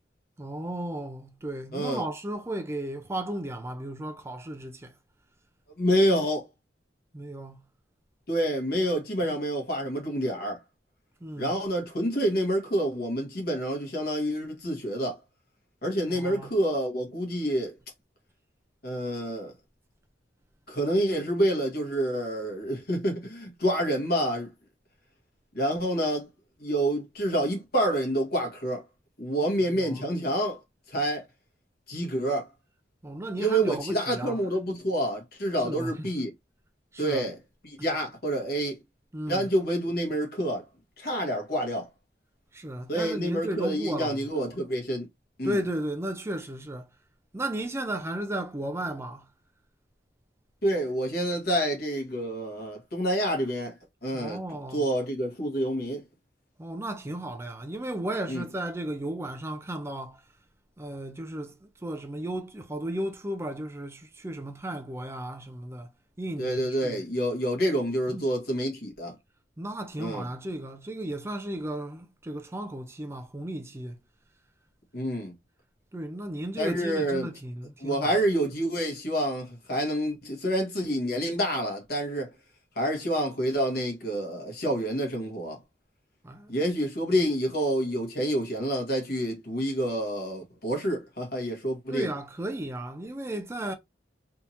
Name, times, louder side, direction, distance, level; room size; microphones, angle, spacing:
voice 1, 0.4-4.9 7.1-7.6 9.2-9.4 11.2-11.5 16.1-16.5 29.7-30.1 33.0-34.4 35.6-36.1 36.9-37.3 37.8-38.0 39.1-39.5 42.5-44.2 45.4-46.9 47.3-49.3 54.1-54.8 56.6-60.2 60.8-65.9 66.2-67.0 68.1-68.2 69.6-74.0 75.9-78.1 86.2-86.5 87.2-87.3 91.9-93.7, right 1 dB, 15° right, 0.5 m, -34 dB
voice 2, 1.7-2.0 5.8-6.4 8.3-10.6 11.4-15.2 15.8-17.7 18.8-19.5 20.7-24.5 25.5-26.3 26.6-28.8 29.2-30.6 30.9-31.2 31.9-32.5 33.4-36.3 37.0-37.3 37.6-38.8 39.3-40.7 41.0-41.9 42.9-45.1 45.4-45.6 50.6-53.7 54.0-54.4 54.7-56.0 58.3-58.4 66.4-69.1 70.0-70.2 74.9-75.3 76.6-77.3 77.8-82.3 82.7-85.6 86.5-92.1, right 1 dB, 60° left, 1.5 m, -28 dB
3.4 x 2.8 x 2.8 m
head